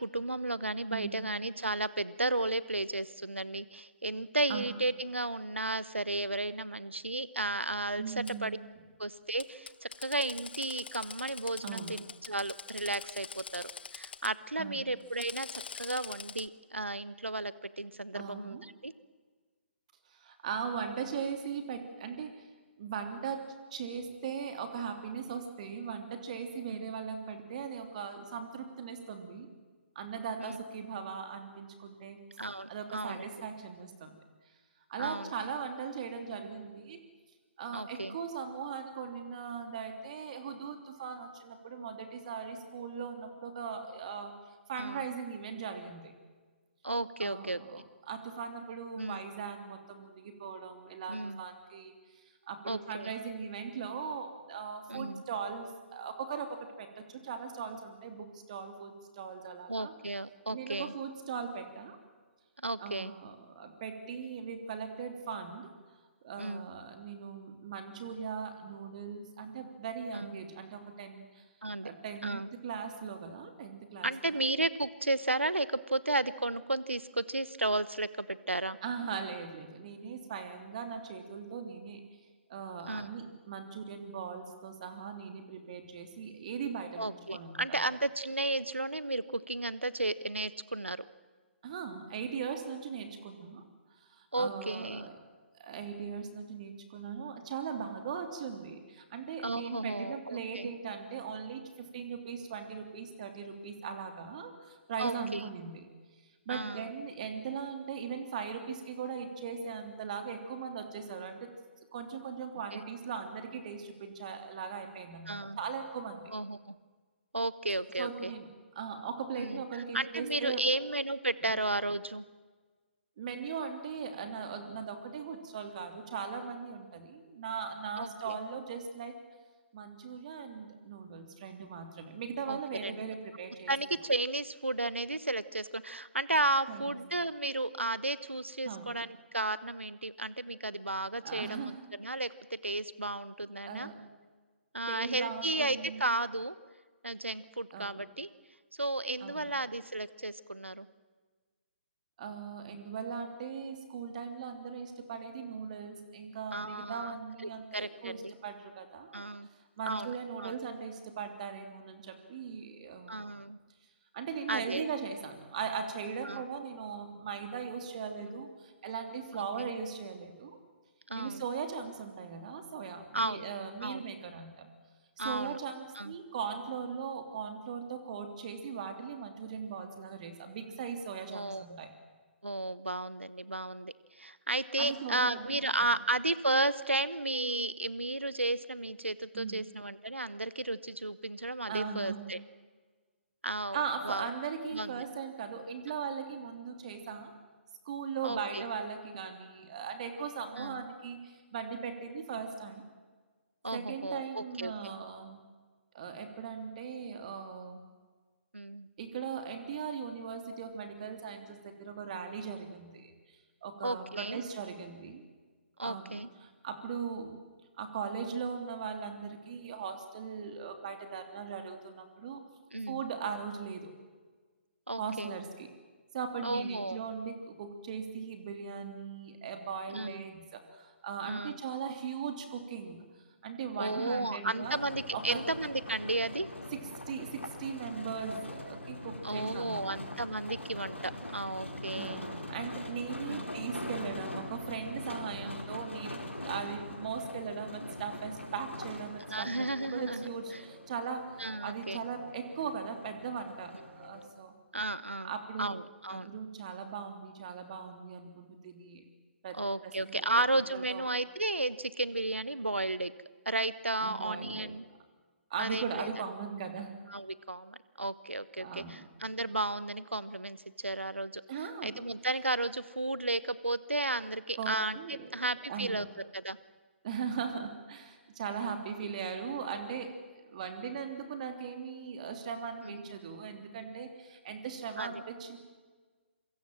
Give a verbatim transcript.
కుటుంబంలో గాని, బయట హ్మ్. గాని చాలా పెద్ద రోలే ప్లే చేస్తుందండి. ఎంత అవును. ఇరిటేటింగ్‌గా ఉన్నా సరే, ఎవరైనా మనిషి ఆహ్, ఆహ్, అలసట పడి హ్మ్. ఇంటికొస్తే చక్కగా ఇంటి కమ్మని భోజనం అవును. తింటే చాలు రిలాక్స్ అయిపోతారు. అట్లా అవును. మీరెప్పుడైనా చక్కగా వండి ఆహ్, ఇంట్లో వాళ్ళకి పెట్టిన సందర్భం అవును. ఉందా అండి? ఆ వంట చేసి పెట్ అంటే వంట చేస్తే ఒక హ్యాపీనెస్ ఒస్తే, వంట చేసి వేరే వాళ్ళకి పెడితే అది ఒక సంతృప్తినిస్తుంది. అన్నదాత హ్మ్. సుఖీభవ అనిపించుకుంటే అవును. అదొక అవునండి. సాటిస్ఫాక్షన్‌నిస్తుంది. అలా అవును. చాలా వంటలు చేయడం జరిగింది. ఆహ్, ఓకే. ఎక్కువ సమూహానికి వండినదైతే 'హుదూద్ తుఫాన్' వచ్చినప్పుడు మొదటిసారి స్కూల్‌లో ఉన్నప్పుడు ఒక ఆహ్, ఫండ్ ఆ! రైజింగ్ ఈవెంట్ జరిగింది. ఓకే. ఓకే. ఓకే. ఆహ్, ఆ తుఫానప్పుడు హ్మ్. వైజాగ్ మొత్తం మునిగిపోవడం, ఇలా హ్మ్. తుఫాన్‌కి అప్పుడు ఓకే. ఫండ్ రైజింగ్ ఈవెంట్‌లో ఆహ్, ఫుడ్ హ్మ్. స్టాల్స్ ఒక్కొక్కరు ఒక్కొక్కటి పెట్టొచ్చు. చాలా స్టాల్స్ ఉంటాయి. బుక్ స్టాల్, ఫుడ్ స్టాల్స్ అలాగా. ఓకే. ఓకే. నేనొక ఫుడ్ స్టాల్ పెట్టా. ఓకే. ఆహ్, పెట్టి వి కలెక్టెడ్ ఫండ్. హ్మ్. ఆహ్, నేను మంచూరియా, నూడిల్స్ అంటే వెరీ ఆ! యంగ్ ఏజ్ అంటే ఒక టెన్ అదే. ఆహ్, ఆ! టెన్త్ క్లాస్‌లో గదా! టెన్త్ అంటే క్లాస్‌లో. మీరే కుక్ చేసారా? లేకపోతే అది కొనుక్కొని తీసుకొచ్చి స్టాల్స్ లెక్క పెట్టారా? అహా! లేదు. లేదు. నేనే స్వయంగా నా చేతులతో నేనే ఆహ్, ఆ! అన్నీ మంచూరియన్ బాల్స్‌తో సహా నేనే ప్రిపేర్ చేసి ఏది బయట నుంచి ఓకే. అంటే కొనకుండా. అంత చిన్న ఏజ్‌లోనే మీరు కుకింగ్ అంతా చే నేర్చుకున్నారు. ఆ! ఎనిమిది ఇయర్స్ నుంచి నేర్చుకున్నా. ఓకే. ఆహ్, ఎనిమిది ఇయర్స్ నుంచి నేర్చుకున్నాను. చాలా బాగా వచ్చింది. అంటే నేను ఓహోహో! పెట్టిన ఓకే. ప్లేట్ ఏంటంటే ఓన్లీ పదిహేను రూపీస్, ఇరవై రూపీస్, ముప్పై రూపీస్ అలాగా ప్రైస్ ఓకే. అనుకునింది. ఆ! బట్ దెన్ ఎంతలా అంటే ఈవెన్ ఐదు రూపీస్‌కి కూడా ఇచ్చేసే అంతలాగా ఎక్కువ మందొచ్చేసారు. అంటే కొంచెం కొంచెం ఓకే. క్వాంటిటీస్‌లో అందరికీ టేస్ట్ చూపించేలాగా ఆ! అయిపోయిందన్నమాట. చాలా ఎక్కువ మంది. ఓహోహో! ఓకే. ఓకే. So, okay. నేను ఆ! ఒక హ్మ్. ప్లేట్‌ని ఒకళ్ళకి అంటే ఇచ్చేస్తే మీరు ఏం మెనూ పెట్టారు ఆ రోజు? మెన్యూ అంటే ఆహ్, నా నాదొక్కటే ఫుడ్ స్టాల్ కాదు. చాలా మంది ఉంటది. నా నా okay. స్టాల్‌లో just like Manchuria and noodles రెండు మాత్రమే. మిగతా వాళ్ళు ఓకే. వేరే రెండు వేరే మాత్రం. ప్రిపేర్ మొత్తానికి చేస్తారు. చైనీస్ ఫుడ్ అనేది సెలెక్ట్ చేసుకో అంటే ఆ ఫుడ్ చైనీస్. మీరు అదే చూజ్ అవును. చేసుకోవడానికి కారణం ఏంటి? అంటే మీకది బాగా చేయడం వచ్చనా? లేకపోతే టేస్ట్ బావుంటుందనా? ఆహ్, ఆహ్, టేస్ట్ హెల్తీ అయితే బావుంటుంది. కాదు. ఆహ్, జంక్ ఫుడ్ అవును. కాబట్టి. సో, ఎందువల్ల అవును. అది సెలెక్ట్ చేసుకున్నారు? ఆహ్, ఎందువల్ల అంటే స్కూల్ టైమ్‌లో అందరూ ఇష్టపడేది నూడిల్స్. ఇంకా ఆ! మిగతావన్నీ కరెక్ట్. అంత కరెక్ట్ ఎక్కువ అండి. ఇష్టపడరు కదా! ఆ! అవును. మంచూరియా, అవును. నూడిల్స్ అంటే ఇష్టపడతారేమోనని చెప్పి ఆ! ఆహ్, అంటే నేను అదే. హెల్తీగా చేశాను. ఆహ్, అది చేయడం ఆ! కూడా నేను మైదా యూజ్ హ్మ్. చేయలేదు. ఎలాంటి ఓకే. ఫ్లవర్ యూజ్ చేయలేదు. ఆ! నేను సోయా చంక్స్ ఉంటాయి గదా! సోయా మీ అవును. ఆహ్, మీల్ అవును. మేకర్ అంటారు. సోయా అవును. ఆ! చంక్స్‌ని కార్న్ ఫ్లోర్‌లో కార్న్ ఫ్లోర్‌తో కోట్ చేసి వాటిని మంచూరియన్ బాల్స్ లాగా చేశా. బిగ్ సైజ్ సోయా చంక్స్ ఓహ్! ఉంటాయి. ఓహ్! బావుందండి. బావుంది. అయితే అది సోయా ఆహ్, మీరు ఆహ్, యాహ్! అది ఫస్ట్ టైమ్ మీ మీరు చేసిన మీ చేతులతో హ్మ్. చేసిన వంటని అందరికి రుచి చూపించడం అదే అవును. First time. ఆ! ఆ! ఫ బావుంది. అందరికి బావుంది. ఫస్ట్ టైమ్ కాదు. ఇంట్లో వాళ్ళకి ముందు చేశా. స్కూల్‌లో ఓకే. బయట వాళ్ళకి గానీ, అంటే ఎక్కువ ఆ! సమూహానికి వండి పెట్టింది ఫస్ట్ టైమ్. సెకండ్ ఓహోహో! Time okay. ఓకే. ఆహ్, ఆహ్, ఎప్పుడంటే ఆహ్, హ్మ్. ఇక్కడ NTR university of medical sciences దగ్గర ఒక ర్యాలీ జరిగింది. ఒక ఓకే. ప్రొటెస్ట్ జరిగింది. ఆహ్, ఓకే. అప్పుడు ఆ కాలేజ్‌లో ఉన్న వాళ్ళందరికీ హాస్టల్ బయట ధర్నా జరుగుతున్నప్పుడు హ్మ్. ఫుడ్ ఆ రోజు లేదు. ఓకే. హాస్టలర్స్‌కి. సో, అప్పుడు నేను ఓహో! ఇంట్లో ఉండి కు కుక్ చేసి బిర్యానీ, ఆహ్, ఆ! బాయిల్డ్ ఎగ్స్ ఆహ్, ఆ! అంటే చాలా హ్యూజ్ కుకింగ్. అంటే వన్ ఓహ్! హ్యాండెడ్‌గా అంతమందికి ఒక ఎంతమందికండి అది? అరవై, అరవై మెంబర్స్‌కి కుక్ ఓహ్! చేశాను. అంతమందికి వంట. ఆ! ఓకే. హ్మ్. అండ్ నేనే హ్మ్. తీసుకెళ్ళడం, ఒక ఫ్రెండ్ సహాయంతో నేనే అది మోసుకెళ్ళడం విత్ స్టఫెస్ట్, ప్యాక్ చేయడం with toughest because it's huge. చాలా ఆ! అది ఓకే. చాలా ఎక్కువ కదా! పెద్ద వంట. హ్మ్. ఆహ్, సో, ఆ! ఆ! అప్పుడు అవును. అవును. అందరూ చాలా బావుంది, చాలా బావుంది అనుకుంటూ తిని ప్ర ఓకే. ఓకే. ప్రశంసలు ఆ రోజు ప్రశంసలతో మెను అయితే chicken biryani, boiled egg, raita, boiled onion egg అవి అదేం కూడా అవి లేదా? కామన్ కదా! అవి కామన్. ఓకే. ఓకే. ఓకే. అవును. అందరు బావుందని కాంప్లిమెంట్స్ ఇచ్చారు ఆ రోజు. ఆ! అయితే మొత్తానికి ఆ రోజు ఫుడ్ లేకపోతే అందరికి ఆహ్, పోతే అంటే హ్యాపీ ఫీల్ అవును. అవుతారు కదా! చాలా హ్యాపీ ఫీలయ్యారు. అంటే వండినందుకు నాకేమి ఆహ్, శ్రమ హ్మ్. అనిపించదు. ఎందుకంటే ఎంత శ్రమ అది. అనిపించి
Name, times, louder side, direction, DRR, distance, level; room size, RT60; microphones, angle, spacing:
voice 1, 0.0-8.6 9.0-18.9 26.7-26.9 30.4-30.6 32.4-33.4 35.0-35.3 37.7-38.2 44.8-45.1 46.8-47.8 49.0-49.3 51.1-51.4 52.7-53.1 54.9-55.2 59.7-60.9 62.6-63.1 66.4-66.7 70.1-70.3 71.6-71.9 72.2-72.5 74.0-78.8 82.9-83.1 87.0-91.0 94.3-95.1 99.4-100.7 105.0-105.4 106.5-106.9 112.7-112.8 115.3-115.6 116.3-116.7 117.3-118.3 119.4-119.6 119.9-122.2 128.0-128.4 132.5-133.1 133.7-143.9 144.7-146.6 147.0-148.3 148.8-150.9 156.5-157.1 157.7-158.3 159.1-159.5 159.9-160.5 163.1-163.6 164.5-164.8 166.2-166.4 168.3-168.4 169.3-169.7 171.1-171.4 173.1-173.5 173.8-174.0 175.2-175.6 175.9-176.1 181.3-181.8 182.4-192.4 193.4-194.3 194.7-195.0 198.2-198.6 200.6-200.8 203.6-204.7 208.5-208.9 213.8-214.4 215.8-216.3 222.7-223.0 224.9-225.4 226.4-227.0 229.9-230.2 231.3-231.6 233.8-236.5 239.2-242.2 243.3-243.4 245.5-245.6 249.3-250.3 251.4-252.0 254.7-255.3 255.6-256.3 259.5-263.1 263.5-264.8 265.6-266.1 267.1-271.4 271.8-276.1 276.3-276.6 282.8-283.1 285.0-285.2, right 2 dB, 80° right, 17 dB, 1.0 m, -33 dB
voice 2, 0.9-1.2 4.5-4.7 8.0-8.5 11.6-11.9 14.6-14.9 18.1-18.7 20.1-22.3 22.8-23.4 23.7-29.5 29.9-32.2 32.7-34.1 34.9-37.0 37.6-44.3 44.7-46.2 47.2-51.9 52.5-59.9 60.5-62.0 62.8-65.7 66.2-71.5 71.8-74.5 78.8-82.0 82.5-87.8 91.6-93.6 94.0-95.1 95.5-105.9 106.4-111.5 111.9-116.2 118.0-118.5 118.7-120.6 121.4-121.6 123.2-129.1 129.7-133.7 136.7-137.0 138.6-138.9 141.2-141.8 143.6-144.0 144.9-146.0 147.7-148.0 149.2-149.5 152.2-159.2 159.8-163.3 164.1-170.6 171.1-174.7 175.2-181.9 184.8-185.9 189.3-189.6 191.7-192.2 193.7-197.3 197.8-202.8 203.7-205.4 205.9-207.8 209.0-215.2 215.8-217.4 217.8-222.4 222.9-223.9 225.0-225.7 226.1-233.0 233.4-234.8 235.1-235.4 236.7-236.8 237.1-240.0 241.9-254.5 255.2-255.8 256.1-259.0 259.4-259.6 259.8-260.4 260.7-261.0 264.0-264.8 265.5-267.0 268.6-269.1 271.5-272.0 274.6-276.0 277.0-285.6, right 6 dB, 40° right, 6 dB, 3.1 m, -39 dB
Drill, 8.3-8.4 9.4-14.3 15.0-16.5, left 6 dB, 55° left, 0.8 m, -45 dB
sound 1, 234.6-254.3, left 1 dB, 85° left, 4.7 m, -42 dB
27.5 x 23.5 x 7.6 m, 1.4 s
figure-of-eight pair, 135°, 6 cm